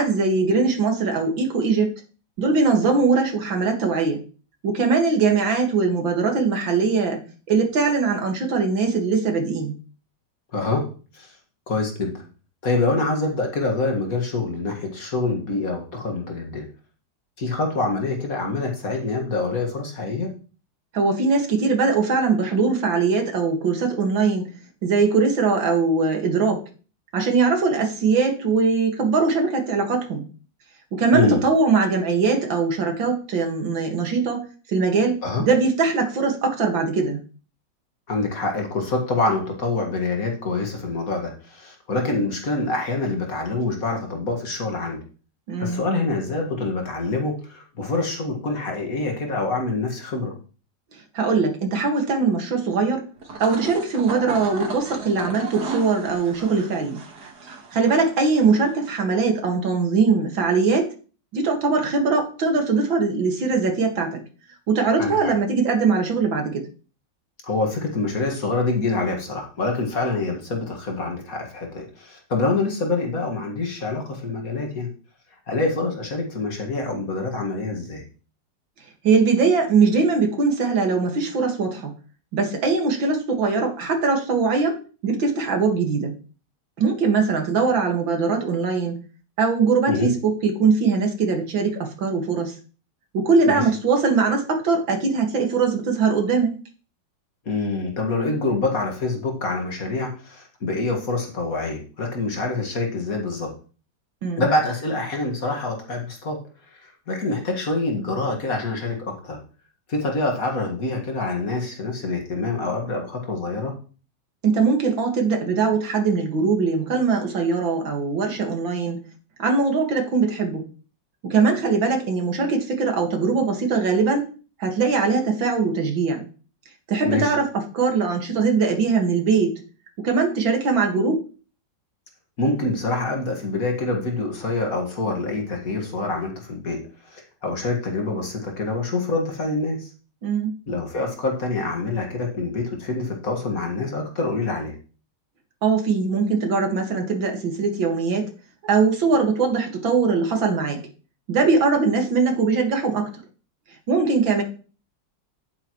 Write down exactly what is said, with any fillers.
زي جرينش مصر أو إيكو إيجيبت دول بينظموا ورش وحملات توعية، وكمان الجامعات والمبادرات المحلية اللي بتعلن عن أنشطة للناس اللي لسه بادئين. أها، كويس جدًا. طيب لو أنا عاوز أبدأ كده أغيّر مجال شغلي ناحية الشغل البيئة والطاقة المتجددة، في خطوة عملية كده أعملها تساعدني أبدأ وألاقي فرص حقيقية؟ هو في ناس كتير بدأوا فعلا بحضور فعاليات أو كورسات أونلاين زي كورسيرا أو إدراك عشان يعرفوا الأساسيات ويكبروا شبكة علاقاتهم، وكمان إمم. التطوع مع جمعيات أو شراكات ن- نشيطة في المجال أها، ده بيفتح لك فرص أكتر بعد كده. عندِك حق، الكورسات طبعًا والتطوع بريادات كويسة في الموضوع ده، ولكن المشكلة إن أحيانًا اللي باتعلمه مش باعرف أطبّقه في الشغل عندي. مم. فالسؤال هنا إزاي أربط اللي باتعلمه بفرص شغل تكون حقيقية كده أو أعمل لنفسي خبرة؟ هقولك أنت حاول تعمل مشروع صغير أو تشارك في مبادرة وتوثق اللي عملته بصور أو شغل فعلي. خلي بالك أي مشاركة في حملات أو تنظيم فعاليات دي تعتبر خبرة تقدر تضيفها للسيرة الذاتية بتاعتك عندِك وتعرضها حق. لما تيجي تقدم على شغل بعد كده. هو فكرة المشاريع الصغيرة دي جديدة عليّا بصراحة، ولكن فعلًا هي بتثبّت الخبرة، عندِك حق في الحتّة دي. طب لو أنا لسه بادئ بقى وما عنديش علاقة في المجالات يعني، ألاقي فرص أشارك في مشاريع أو مبادرات عملية إزاي؟ هي البداية مش دايما بتكون سهلة لو مفيش فرص واضحة، بس أي مشكلة صغيرة حتى لو تطوعية دي بتفتح أبواب جديدة. ممكن مثلا تدور على مبادرات أونلاين أو جروبات اهم. فيسبوك يكون فيها ناس كده بتشارك أفكار وفرص، وكل بقى ما ماشي. تتواصل مع ناس أكتر أكيد هتلاقي فرص بتظهر قدامك. إمم، طب لو لقيت جروبات على فيسبوك على مشاريع بيئية وفرص تطوعية، ولكن مش عارف أشارك إزاي بالضبط، مم. بابعت أسئلة أحيانًا بصراحة وأتابع البوستات، ولكن محتاج شوية جراءة كده عشان أشارك أكتر. في طريقة أتعرف بيها كده على الناس في نفس الاهتمام أو أبدأ بخطوة صغيرة؟ أنت ممكن آه تبدأ بدعوة حد من الجروب لمكالمة قصيرة أو ورشة أونلاين عن موضوع كده تكون بتحبه، وكمان خلي بالك إن مشاركة فكرة أو تجربة بسيطة غالبا هتلاقي عليها تفاعل وتشجيع. تحب ماشي. تعرف أفكار لأنشطة تبدأ بيها من البيت وكمان تشاركها مع الجروب؟ ممكن بصراحة أبدأ في البداية كده بفيديو قصير أو صور لأي تغيير صغير عملته في البيت، أو أشارك تجربة بسيطة كده وأشوف رد فعل الناس. مم. لو في أفكار تانية أعملها كده من البيت وتفيدني في التواصل مع الناس أكتر قوليلي عليها. آه في ممكن تجرب مثلا تبدأ سلسلة يوميات أو صور بتوضح التطور اللي حصل معاك، ده بيقرب الناس منك وبيشجعهم أكتر. ممكن كمان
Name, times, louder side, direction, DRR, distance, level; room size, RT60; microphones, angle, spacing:
voice 1, 0.0-1.9 2.4-4.2 4.6-7.2 7.5-9.7 20.9-24.4 24.8-26.6 27.1-30.2 30.9-34.4 34.7-37.2 45.5-45.8 51.1-53.0 53.4-57.0 57.7-60.9 61.3-64.2 64.7-66.7 79.0-81.9 82.3-86.1 86.8-89.0 89.4-92.6 93.1-96.6 104.2-104.4 114.4-119.0 119.4-120.7 121.2-124.3 124.6-126.3 126.9-127.5 127.7-129.6 130.0-131.2 140.2-140.6 145.6-148.3 148.6-150.8 151.3-153.1 153.9-154.4, right 4 dB, 90° right, 3 dB, 2.6 m, -21 dB
voice 2, 10.5-10.9 11.1-11.3 11.7-12.2 12.6-16.7 17.4-20.3 31.1-31.4 35.2-35.4 38.1-45.0 45.6-50.3 65.0-65.3 67.4-74.9 75.5-78.0 89.9-90.1 93.5-93.6 97.5-103.5 104.4-106.4 106.7-109.4 109.9-113.7 127.1-127.4 132.4-136.8 137.0-139.9 140.7-144.8, left 3 dB, 50° left, 2 dB, 2.2 m, -26 dB
sound 1, 53.2-59.0, right 4 dB, 60° right, 2.2 m, -35 dB
10.5 x 9.0 x 3.1 m, 0.37 s
omnidirectional pair, 2.0 m